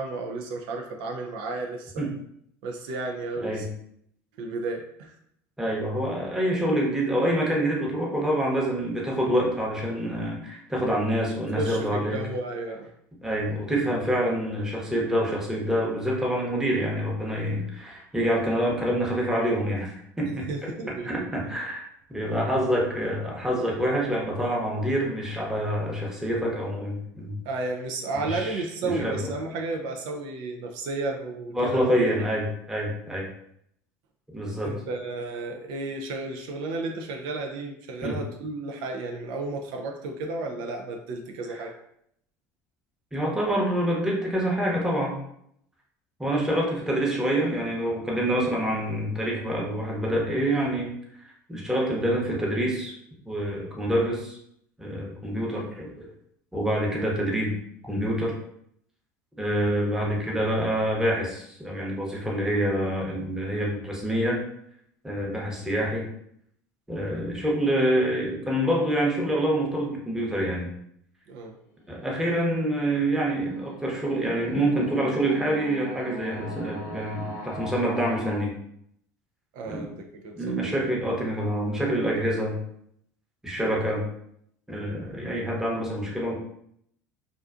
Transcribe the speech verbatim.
أو لسه مش عارف أتعامل معاه لسه، إمم. بس يعني أهو لسه أيوه. في البداية. أيوه، هو أي شغل جديد أو أي مكان جديد بتروحه طبعًا لازم بتاخد وقت علشان تاخد على الناس والناس تخُش ياخدوا في عليك. الجو أيوه. أيوه، وتفهم فعلًا شخصية ده وشخصية ده، وبالذات طبعًا المدير يعني ربنا ي يجعل كلا كلامنا خفيف عليهم يعني. بيبقى حظك حظك وِحِش لمّا تقع مع مدير مش على شخصيتك أو م أيوه مش على الأقل مش مش مش سَوِي، بس قابله. أهم حاجة يبقى سَوِي نفسيًا وكده وأخلاقيًا و أيوه، أيوه، أيوه. أنت بالضبط. إيه ش الشغلانة اللي أنت شغّالها دي شغّالها إمم. طول ح يعني من أول ما اتخرّجت وكده والّا لأ بدِّلت كذا حاجة؟ يعتبر بدِّلت كذا حاجة طبعًا. هو أنا اشتغلت في التدريس شوية، يعني لو اتكلمنا مثلًا عن تاريخ بقى الواحد بدأ إيه، يعني اشتغلت بدايةً في التدريس وكمُدرِّس آآ كمبيوتر، وبعد كده تدريب كمبيوتر، آآ بعد كده بقى باحث، يعني الوظيفة اللي هي اللي هي الرسمية، آآ باحث سياحي، آآ شغل كان برضه يعني شغلي أغلبه مرتبط بالكمبيوتر يعني. آه. أ أخيرًا يعني أكتر شغل يعني ممكن تقول على شغلي الحالي حاجة زي هندسة يعني تحت مسمى الدعم الفني. آه technical support. مشاكل آه technical آه، مشاكل الأجهزة، الشبكة، آآ أي حد عنده مثلًا مشكلة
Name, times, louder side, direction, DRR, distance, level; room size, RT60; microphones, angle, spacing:
voice 1, 0.0-2.1 2.6-3.7 4.4-5.2 11.4-12.9 20.5-21.3 27.5-32.1 34.6-41.7 71.3-71.6 79.5-80.7, right 3 dB, 70° right, 2 dB, 0.4 m, -33 dB
voice 2, 5.6-12.2 13.2-20.5 21.0-21.8 22.1-27.4 28.1-29.3 31.5-33.3 34.3-34.7 38.0-38.2 43.1-45.2 46.2-50.9 51.5-53.0 53.3-54.4 54.8-56.1 56.5-57.5 57.9-58.3 59.4-64.4 65.0-66.0 66.9-70.7 71.9-78.5 79.7-79.9 80.4-82.6 83.4-84.0 84.7-86.4, equal, 5° right, -3 dB, 0.8 m, -26 dB
sound 1, 71.7-78.4, right 1 dB, 65° left, 0.6 m, -41 dB
2.4 x 2.2 x 2.4 m, 0.72 s
supercardioid pair, 90°, 8 cm